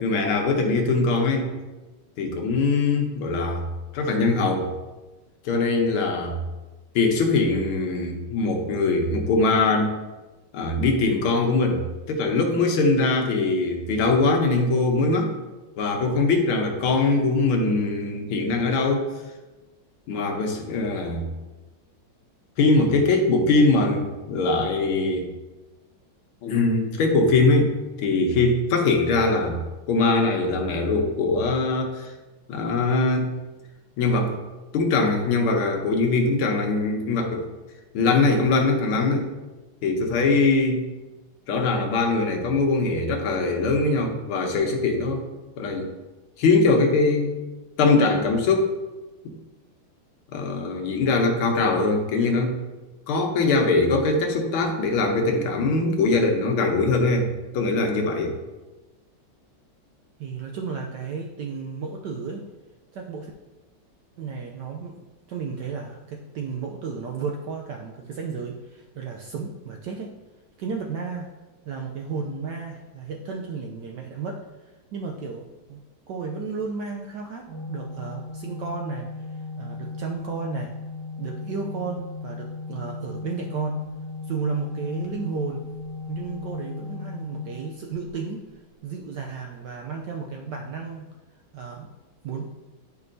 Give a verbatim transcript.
Người mẹ nào có tình yêu thương con ấy thì cũng gọi là rất là nhân hậu, cho nên là việc xuất hiện một người một cô ma à, đi tìm con của mình, tức là lúc mới sinh ra thì vì đau quá cho nên cô mới mất, và cô không biết rằng là con của mình hiện đang ở đâu. Mà uh, khi mà cái cái bộ phim mà lại cái bộ phim ấy thì khi phát hiện ra là cô ma này là mẹ ruột của uh, nhân vật Tuấn Trần, nhân vật của diễn viên Tuấn Trần là nhân vật Lanh này, ông Lanh ấy, thằng Lanh ấy, thì tôi thấy rõ ràng là ba người này có mối quan hệ rất là lớn với nhau, và sự xuất hiện đó là khiến cho cái, cái tâm trạng cảm xúc uh, diễn ra là cao trào hơn, kiểu như nó có cái gia vị, có cái cách xúc tác để làm cái tình cảm của gia đình nó gần gũi hơn ấy. Tôi nghĩ là như vậy. Thì nói chung là cái tình mẫu tử ấy, chắc bộ phim này nó cho mình thấy là cái tình mẫu tử nó vượt qua cả một cái ranh giới, đó là sống và chết ấy. Cái nhân vật Na là một cái hồn ma, là hiện thân cho hình người mẹ đã mất, nhưng mà kiểu cô ấy vẫn luôn mang khao khát được uh, sinh con này, uh, được chăm con này, được yêu con và được uh, ở bên cạnh con. Dù là một cái linh hồn nhưng cô đấy vẫn mang một cái sự nữ tính dịu dàng và mang theo một cái bản năng uh, muốn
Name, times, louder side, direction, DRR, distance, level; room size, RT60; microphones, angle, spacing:
voice 1, 0.0-1.5 2.2-3.7 3.9-4.7 5.5-6.4 7.0-10.0 10.5-15.3 15.8-19.1 20.1-21.3 22.6-25.3 26.4-27.7 28.0-29.6 29.9-32.1 32.5-33.3 34.0-34.3 34.7-37.5 37.9-39.3 39.8-40.9 41.5-45.2 45.6-45.9 46.4-47.3 47.8-48.7 50.3-52.5 53.1-57.3 57.5-58.3, left 3 dB, 80° left, 2 dB, 1.7 m, -22 dB
voice 2, 60.2-62.5 62.9-63.3 64.2-65.0 65.3-70.1 70.6-71.3 71.6-75.8 76.1-80.7 81.2-83.8 84.2-85.6 86.1-88.4 88.8-91.1 91.5-91.9 92.2-92.4, right 5 dB, 75° right, 1 dB, 1.0 m, -33 dB
Organ, 77.5-88.4, left 3 dB, 45° right, 1.0 m, -36 dB
9.0 x 5.4 x 2.6 m, 1.1 s
omnidirectional pair, 2.4 m